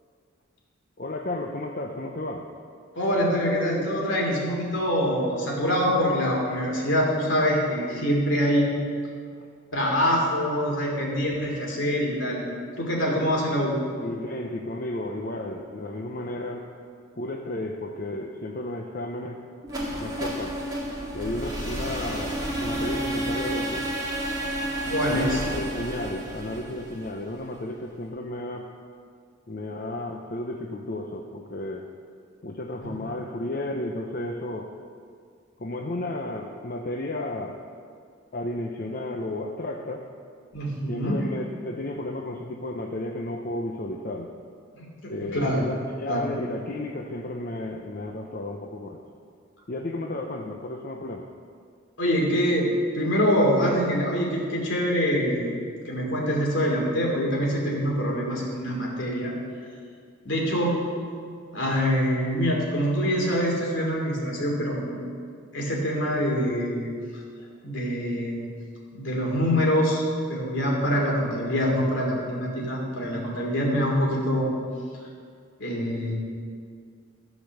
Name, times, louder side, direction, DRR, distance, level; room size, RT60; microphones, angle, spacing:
voice 1, 1.0-2.5 9.3-9.5 14.0-16.7 17.2-19.4 20.0-20.6 21.1-22.4 22.6-23.9 25.1-28.7 29.5-31.9 32.4-34.7 35.6-37.6 38.3-40.1 40.9-44.3 45.1-49.0 49.7-51.3, left 1 dB, 45° left, 1 dB, 0.6 m, -33 dB
voice 2, 2.9-8.7 9.7-12.4 12.8-13.8 24.9-25.4 40.5-41.1 44.8-45.7 46.1-46.2 52.0-55.6 55.8-59.3 60.2-60.8 61.5-65.0 65.5-67.2 67.6-68.5 68.9-70.0 70.3-74.5 75.6-76.1, equal, 65° left, -2 dB, 2.8 m, -25 dB
sound 1, 19.6-27.6, right 1 dB, 20° right, 2.0 m, -31 dB
15.0 x 5.1 x 6.6 m, 2.2 s
head